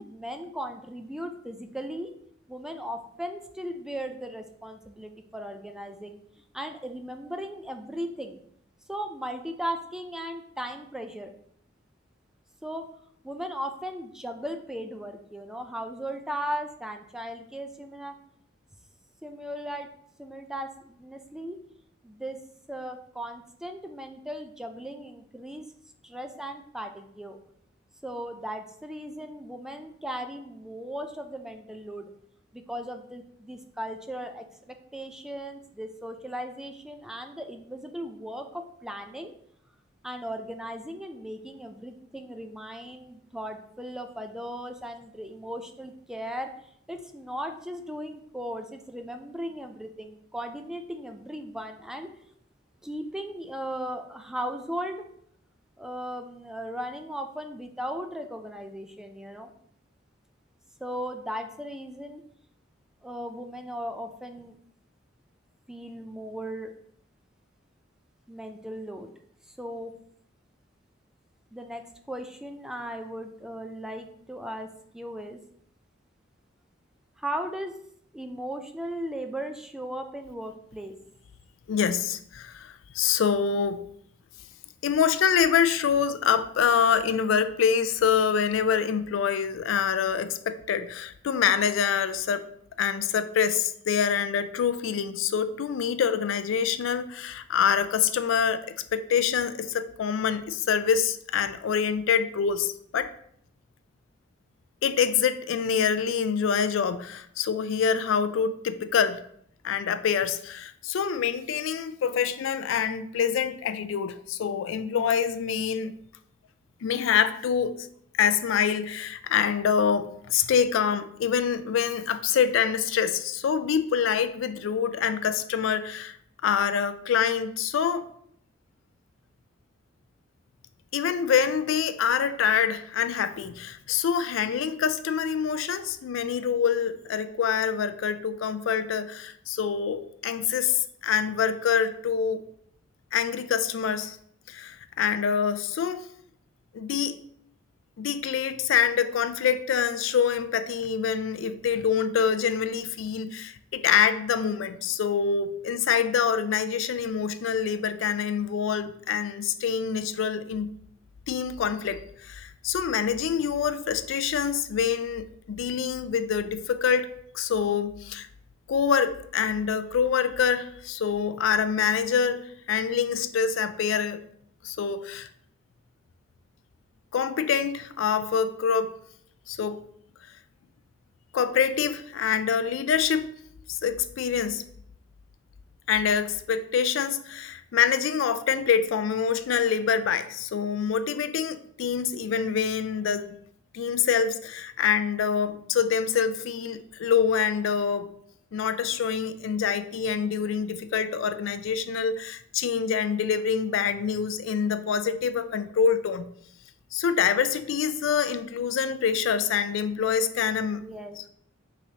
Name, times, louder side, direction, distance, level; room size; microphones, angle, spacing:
voice 1, 0.0-2.1 2.5-6.2 6.5-8.4 8.9-11.3 12.6-12.8 13.2-18.2 19.2-19.9 20.2-21.6 22.0-22.4 22.7-25.7 26.0-27.4 28.0-32.1 32.5-39.3 40.0-46.5 46.9-52.3 52.8-55.1 55.8-59.5 60.8-62.2 63.0-64.6 65.7-66.7 68.3-69.1 69.5-69.9 71.5-75.4 77.2-77.8 78.1-80.9 210.8-211.3, equal, 5° right, 0.3 m, -37 dB
voice 2, 81.7-83.8 84.8-92.5 92.8-103.1 104.8-109.2 109.6-115.9 116.8-117.9 118.2-126.2 126.4-128.1 130.9-142.4 143.1-144.2 144.5-146.1 146.7-147.3 148.0-160.7 161.3-167.1 167.3-168.3 168.7-174.2 174.6-175.3 177.1-178.9 179.5-179.8 181.3-183.3 183.7-184.6 185.9-193.4 193.7-198.1 198.5-206.3 206.9-210.8 211.2-211.3, left 7 dB, 90° left, 0.3 m, -25 dB
5.8 x 3.1 x 2.8 m
head